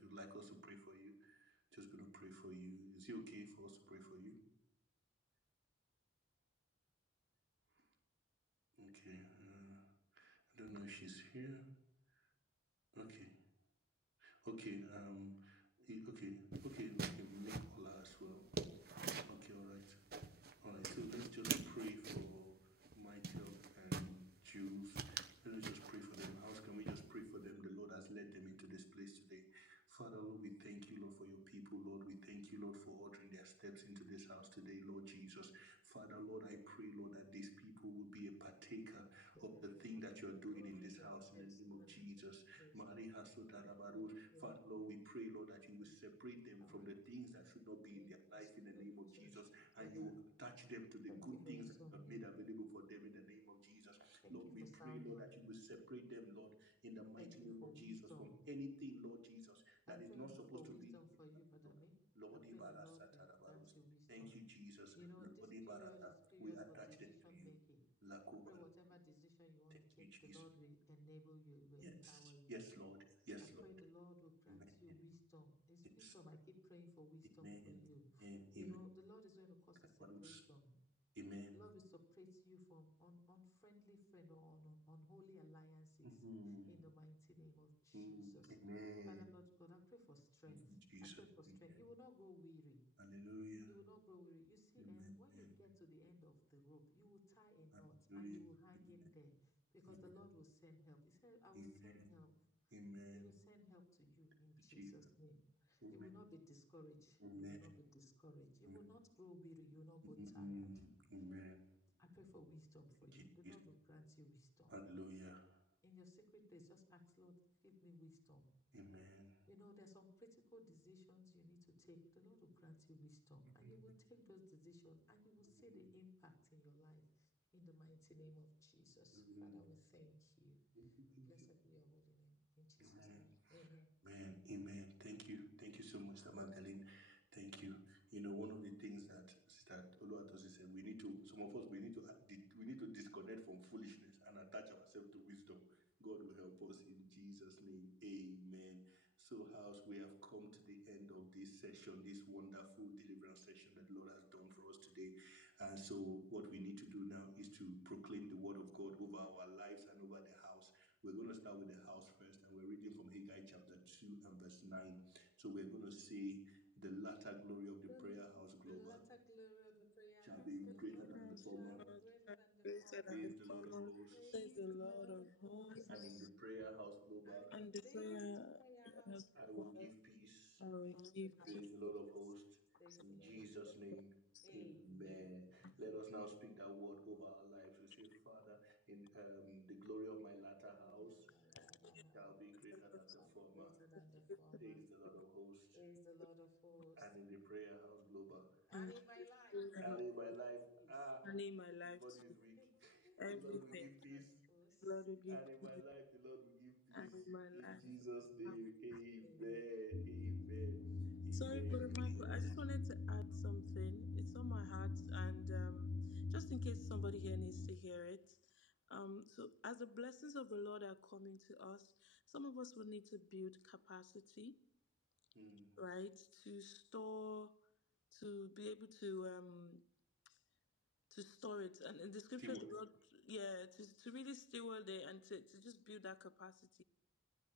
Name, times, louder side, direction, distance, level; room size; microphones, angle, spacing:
voice 1, 0.0-4.4 7.8-7.9 8.8-11.7 12.1-12.2 12.9-13.4 14.2-18.4 19.3-20.0 20.6-22.5 22.9-50.1 50.4-51.6 52.1-60.9 61.6-61.7 62.2-63.7 64.1-66.1 66.4-67.5 68.0-68.4 70.0-70.4 71.8-72.2 72.5-73.0 73.2-73.6 74.5-74.6 76.0-76.1 77.4-77.8 78.2-78.8 80.0-80.4 81.2-81.5 86.0-86.8 87.9-88.3 88.6-89.2 90.9-91.2 91.5-91.6 93.0-93.7 94.8-95.5 97.7-97.8 98.1-98.4 99.9-100.1 101.5-102.0 102.7-103.3 104.8-104.9 105.8-106.1 107.2-107.6 108.6-108.8 110.2-111.6 113.4-113.5 114.7-115.6 118.7-119.4 123.6-123.8 125.7-125.8 129.1-129.6 130.8-131.3 132.8-133.7 134.0-145.6 146.0-169.0 170.2-171.8 173.1-174.4 175.9-177.5 179.4-180.6 181.5-182.4 183.0-184.1 184.5-191.2 192.1-193.7 194.6-195.7 197.0-198.5 199.8-201.2 201.8-202.6 202.8-203.0 203.2-204.3 205.3-207.1 207.5-210.8 211.3-212.4 225.4-225.7 232.4-232.6, equal, 80° right, 5.2 m, -53 dB
sound 1, 16.5-19.4 19.8-20.5 20.8-22.4 22.8-23.0 23.2-24.1 24.5-24.7 24.9-26.6 26.9-27.5, right 4 dB, 55° right, 1.2 m, -46 dB
voice 2, 39.3-39.8 40.1-40.2 40.5-40.7 41.0-42.1 42.6-42.7 43.5-44.0 44.3-44.9 45.8-45.9 46.6-46.9 47.9-48.8 49.2-49.4 49.8-50.1 51.1-52.2 54.2-55.5 57.2-58.3 59.9-61.9 62.5-64.4 64.9-67.8 68.4-72.6 73.6-78.3 78.5-80.8 81.5-86.2 86.7-88.6 89.1-90.6 91.0-92.8 93.7-102.3 103.1-110.7 112.0-114.7 115.8-117.3 117.6-118.5 119.5-131.0 131.2-133.9 167.9-168.4 168.6-171.0 171.4-173.3 174.1-175.2 175.6-175.9 177.2-178.2 178.6-179.5 179.8-179.9 180.8-181.6 182.8-183.4 184.4-185.2 185.5-185.6 190.6-191.0 191.3-192.3 193.2-194.9 195.7-197.1 198.7-199.6 200.4-200.5 200.8-200.9 202.6-202.7 203.0-203.2 204.1-204.2 204.5-204.9 207.8-208.3 209.2-209.6 210.5-210.7, left 1 dB, 15° left, 5.5 m, -62 dB
voice 3, 172.6-173.9 174.3-176.2 177.5-178.6 178.9-179.3 179.6-179.9 180.6-181.6 184.3-184.5 185.6-185.7 191.5-192.0 192.7-193.0 194.3-194.4 195.1-195.2 198.7-199.2 199.5-200.0 201.2-202.0 203.2-203.9 204.8-205.4 205.7-205.8 206.9-207.9 208.5-208.6 211.3-218.3 218.6-224.6 225.8-227.6 228.1-229.8 231.1-236.8, left 4 dB, 90° left, 0.8 m, -50 dB
sound 2, 209.9-217.7, left 3 dB, 55° left, 0.8 m, -44 dB
22.0 x 15.0 x 9.2 m
head